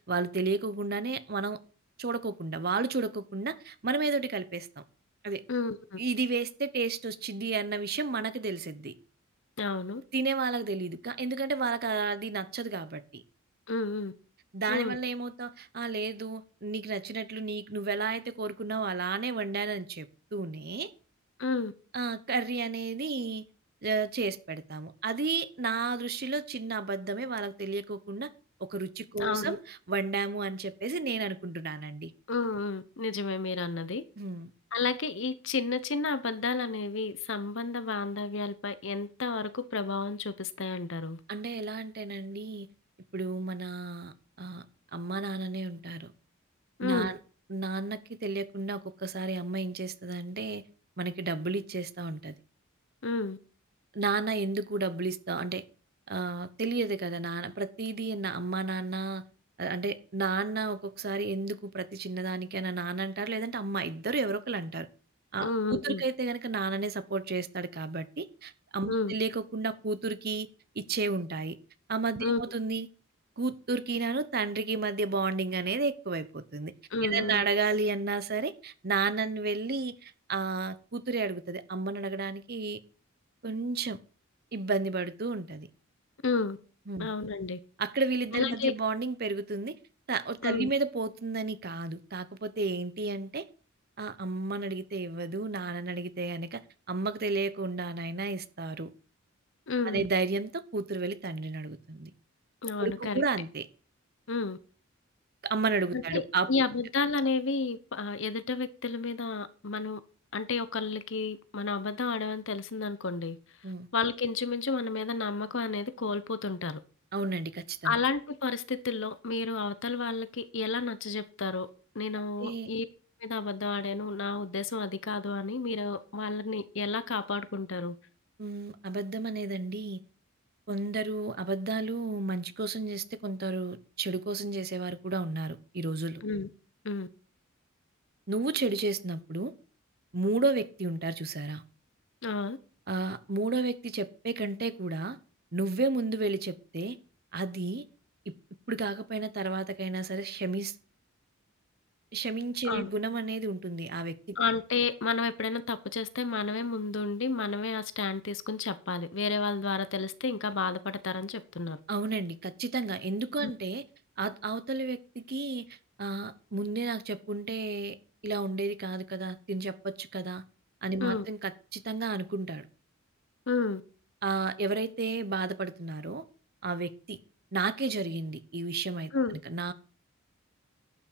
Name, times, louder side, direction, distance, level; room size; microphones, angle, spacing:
voice 1, 0.1-1.6 2.0-4.7 5.2-5.4 6.0-8.9 10.1-13.2 14.5-20.9 21.9-23.4 23.8-28.3 28.7-32.1 34.2-34.5 41.3-42.7 43.1-44.6 44.9-46.1 46.8-47.2 47.5-50.6 51.0-52.3 53.9-55.6 56.1-59.2 59.6-64.9 65.3-65.5 65.8-70.5 70.7-71.6 71.9-72.9 73.4-76.7 77.0-82.8 83.4-84.0 84.5-85.7 86.9-87.1 87.8-89.8 90.1-93.5 94.0-96.6 96.9-98.9 99.8-102.1 102.8-103.7 105.4-106.5 113.6-113.9 117.1-118.0 122.4-122.7 128.4-130.0 130.7-136.2 138.3-139.5 140.1-141.6 142.9-145.2 145.5-147.0 147.3-147.8 148.3-148.4 148.7-150.7 152.1-154.4 161.9-163.8 164.2-165.7 166.0-168.0 168.2-170.4 170.8-172.7 174.2-176.2 176.6-177.2 177.5-179.1 179.4-179.7, right 3 dB, 50° right, 0.9 m, -32 dB
voice 2, 5.5-6.0 9.6-10.0 13.7-14.1 14.7-15.0 21.4-21.7 29.2-29.6 32.3-34.0 34.7-41.2 46.8-47.1 53.0-53.4 65.4-66.0 68.9-69.1 72.2-72.4 76.9-77.4 86.2-86.6 87.0-87.6 88.3-88.7 90.4-90.7 99.7-100.1 102.6-103.2 104.3-104.6 105.9-110.0 110.3-113.4 113.9-116.8 117.8-121.7 121.9-122.9 123.2-128.0 136.2-136.5 136.8-137.1 142.2-142.6 152.6-152.9 154.4-161.8 163.4-163.5 171.0-171.3 173.5-173.8 179.1-179.4, left 4 dB, 65° left, 0.9 m, -31 dB
11.0 x 5.9 x 6.7 m
head